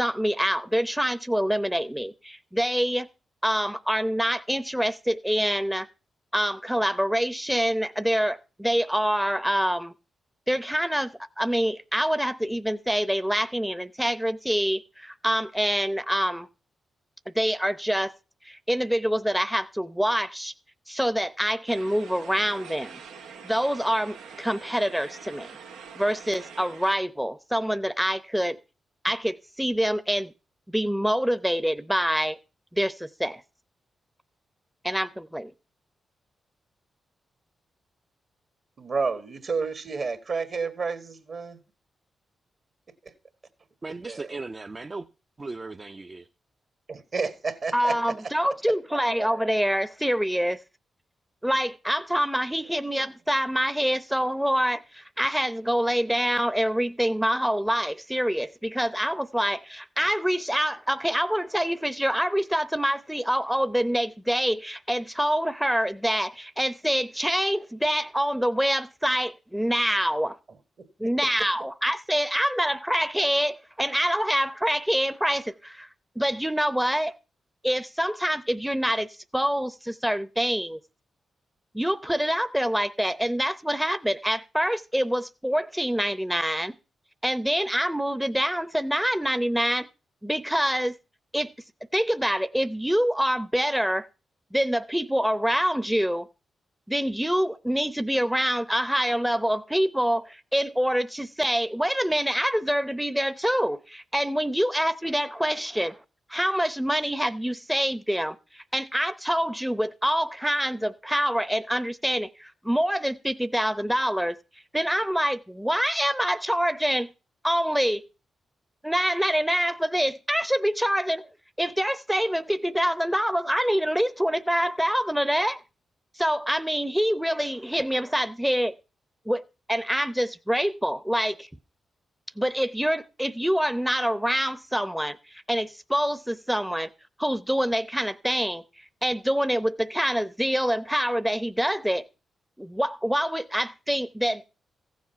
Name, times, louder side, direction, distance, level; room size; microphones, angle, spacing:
voice 1, 0.0-3.1 3.4-5.9 6.3-9.9 10.5-16.5 17.3-18.1 18.4-20.5 20.9-23.0 23.4-25.5 26.0-28.6 29.0-30.3 30.7-32.4 32.7-33.4 34.8-35.5 47.7-50.6 51.4-70.4 71.0-75.9 76.2-77.1 77.6-80.8 81.7-86.8 87.2-89.9 90.2-90.9 91.3-91.5 91.9-94.1 94.5-96.3 96.9-106.0 106.3-114.4 114.7-117.1 117.4-118.0 118.8-121.3 121.6-125.6 126.2-128.7 129.3-129.4 129.7-131.5 132.4-136.9 137.2-138.6 139.0-142.1 142.6-144.4, equal, 5° right, 0.7 m, -26 dB
sound 1, 21.7-27.0, right 6 dB, 85° right, 0.9 m, -44 dB
voice 2, 38.8-41.6 43.0-43.1 44.0-44.3 46.9-48.2 48.9-49.6 52.9-53.1 70.8-71.5, right 4 dB, 60° right, 1.7 m, -31 dB
voice 3, 43.8-45.1 45.4-46.3, right 3 dB, 40° right, 0.6 m, -37 dB
15.0 x 7.3 x 5.7 m
supercardioid pair, 40°, 0 cm